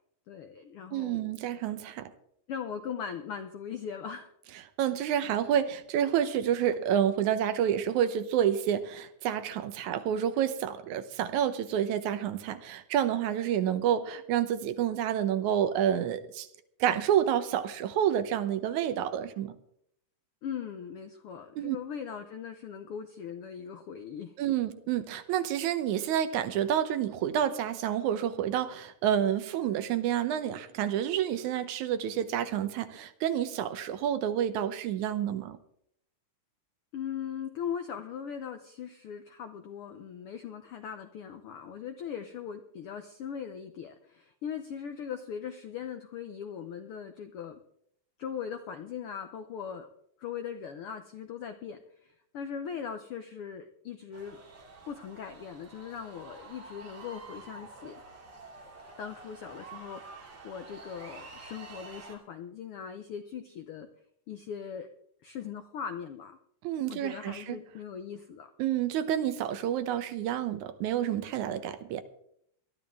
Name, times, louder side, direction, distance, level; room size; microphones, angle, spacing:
voice 1, 0.3-1.3 2.5-4.3 20.4-24.4 36.9-47.6 48.2-49.9 50.2-54.4 54.9-58.0 59.0-63.9 64.3-64.9 65.2-66.4 66.9-68.5, left 7 dB, 75° left, 1.2 m, -40 dB
voice 2, 0.9-2.1 4.8-16.5 16.8-19.5 21.6-21.8 24.4-35.6 66.6-67.6 68.6-72.0, right 10 dB, 75° right, 2.2 m, -29 dB
sound 1, 54.1-62.2, right 3 dB, 55° right, 3.7 m, -48 dB
21.0 x 12.5 x 3.6 m
omnidirectional pair, 3.5 m